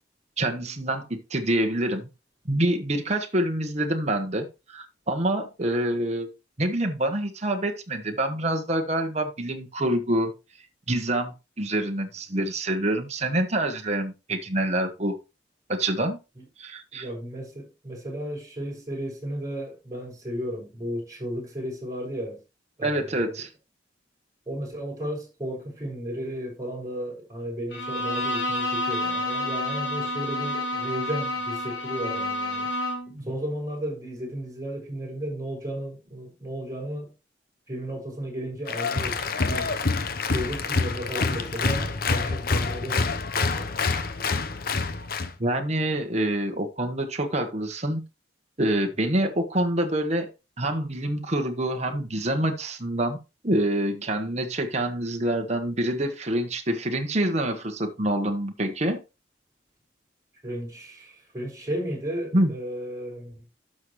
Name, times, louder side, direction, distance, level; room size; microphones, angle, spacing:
voice 1, 0.4-2.1 2.5-6.3 6.6-10.3 10.9-15.2 15.7-16.2 16.6-17.0 22.8-23.5 33.1-33.2 45.4-48.0 48.6-50.3 50.6-53.2 53.4-59.0 62.3-62.5, right 1 dB, 40° right, 1.2 m, -26 dB
voice 2, 16.9-22.4 22.8-23.4 24.5-32.7 33.2-37.1 37.7-39.7 40.2-43.8 60.4-63.4, right 1 dB, 20° right, 5.5 m, -34 dB
Bowed string instrument, 27.7-33.2, left 1 dB, 80° left, 2.7 m, -29 dB
Applause, 38.7-45.3, left 4 dB, 55° left, 0.9 m, -27 dB
11.5 x 6.5 x 3.1 m
head